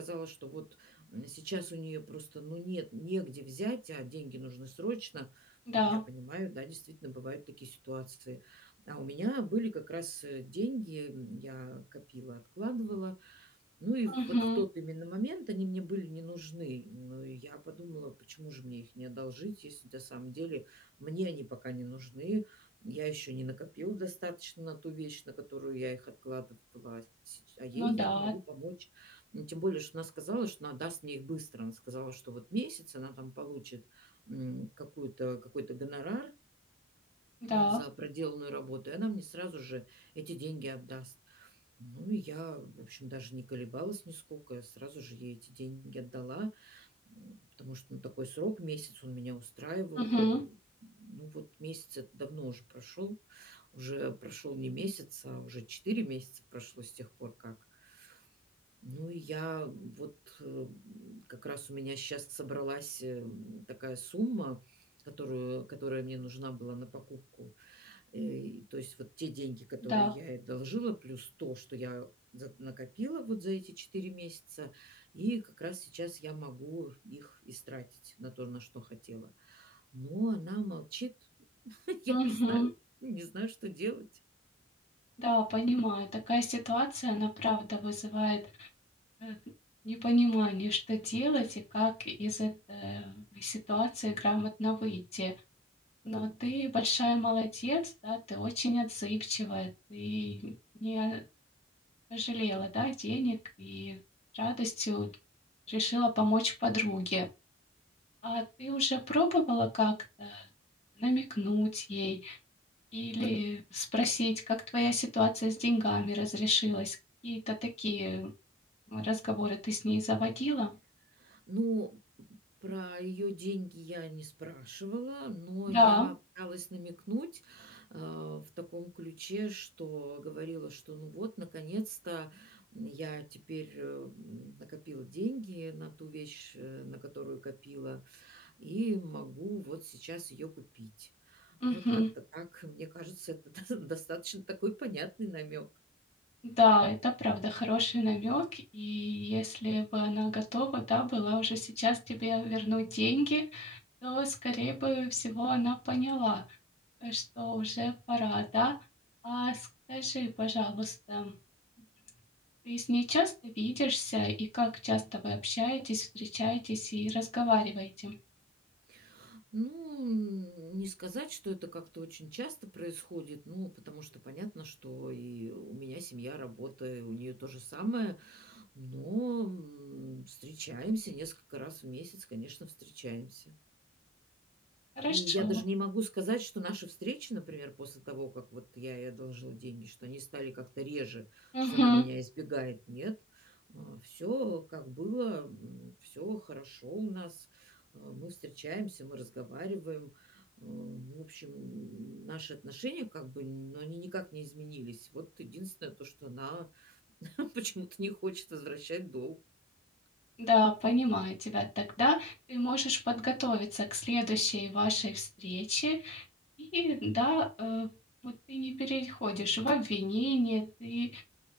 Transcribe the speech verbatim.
Сказала, что вот, м, сейчас у неё просто, ну, нет, негде взять, а деньги нужны срочно. Ну, я Да. понимаю, да, действительно, бывают такие ситуации. А у меня были как раз, э, деньги, м, я копила, откладывала. Ну и вот в Мгм. тот именно момент они мне были не нужны. Ну и я подумала: "Почему же мне их не одолжить, если на самом деле мне они пока не нужны?" Я ещё не накопила достаточно на ту вещь, на которую я их откладывала, а сеч а ей Ну я да. могу помочь. М, тем более, что она сказала, что она даст мне их быстро. Она сказала, что вот месяц она там получит, м, какую-то какой-то гонорар за Да. проделанную работу, и она мне сразу же эти деньги отдаст. Ну и я, в общем, даже не колебалась нисколько, я сразу же ей эти деньги отдала, м, потому что, ну, такой срок- месяц, он меня Мгм. устраивал. Ну вот месяц- это давно уже прошёл. Уже прошёл не месяц, а уже четыре месяца прошло с тех пор как. Ну и я вот, м, как раз у меня щас собралась, эм, такая сумма, которую которая мне нужна была на покупку. Э, то есть вот те деньги, которые Да. я ей одолжила, плюс то, что я за накопила вот за эти четыре месяца, и как раз сейчас я могу их истратить на то, на что хотела. Но она молчит. Я не Мгм. знаю не знаю, что делать. Да, понимаю, такая ситуация, она правда вызывает, э, непонимание, что делать и как из этой ситуации грамотно выйти. Но ты большая молодец, да, ты очень отзывчивая, ты не пожалела, да, денег и радостью решила помочь подруге. А ты уже пробовала как-то намекнуть ей или спросить, как твоя ситуация с деньгами разрешилась? Какие-то такие разговоры ты с ней заводила? Ну, про её деньги я не спрашивала, но Да. я пыталась намекнуть, а, в таком ключе, что говорила, что ну вот наконец-то я теперь, м, накопила деньги на ту вещь, э, на которую копила, и могу вот сейчас её купить. Вот Мгм. как-то так. Мне кажется, это д достаточно такой понятный намёк. Да, это правда хороший намёк. И если бы она готова, да, была уже сейчас тебе вернуть деньги, то, скорее бы всего, она поняла, э, что уже пора, да. А скажи, пожалуйста, ты с ней часто видишься и как часто вы общаетесь, встречаетесь и разговариваете? Ну, н не сказать, что это как-то очень часто происходит, ну, потому что понятно, что и у меня семья, работа, и у неё то же самое. Но, м, встречаемся несколько раз в месяц, конечно, встречаемся. И я даже Хорошо. не могу сказать, что наши встречи, например, после того, как вот я ей одолжила деньги, что они стали как-то реже, что она Мгм. меня избегает. Нет, а, всё как было, м, всё хорошо у нас. А, мы встречаемся, мы разговариваем. А, в общем, м, наши отношения как бы, ну, они никак не изменились. Вот единственное то, что она почему-то не хочет возвращать долг. Да, понимаю тебя. Тогда ты можешь подготовиться к следующей вашей встрече. И да, э, вот ты не переходишь в обвинение, ты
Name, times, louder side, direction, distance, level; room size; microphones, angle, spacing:
voice 1, 0.0-13.6 13.8-26.4 26.7-36.3 37.4-41.5 41.8-50.5 50.8-57.5 57.8-58.2 58.8-64.6 65.1-72.1 72.3-81.1 81.6-82.7 83.0-84.1 121.2-122.0 122.6-142.0 142.3-145.7 168.9-183.5 185.1-209.4, right 2 dB, 55° right, 0.6 m, -40 dB
voice 2, 5.7-6.0 14.1-14.6 27.7-28.3 37.4-37.8 50.0-50.4 69.8-70.1 82.1-82.7 85.2-88.7 89.2-89.4 89.8-95.4 96.0-100.5 100.8-101.2 102.1-104.0 104.3-105.1 105.7-107.3 108.2-110.5 111.0-112.4 112.9-117.0 117.2-118.3 118.9-120.8 125.7-126.1 141.6-142.1 146.4-156.5 157.0-158.8 159.2-161.4 162.6-168.2 185.0-185.6 191.5-192.1 210.4-216.2 216.6-217.9 218.2-221.2, left 1 dB, 35° left, 1.1 m, -31 dB
5.5 x 2.1 x 3.2 m
head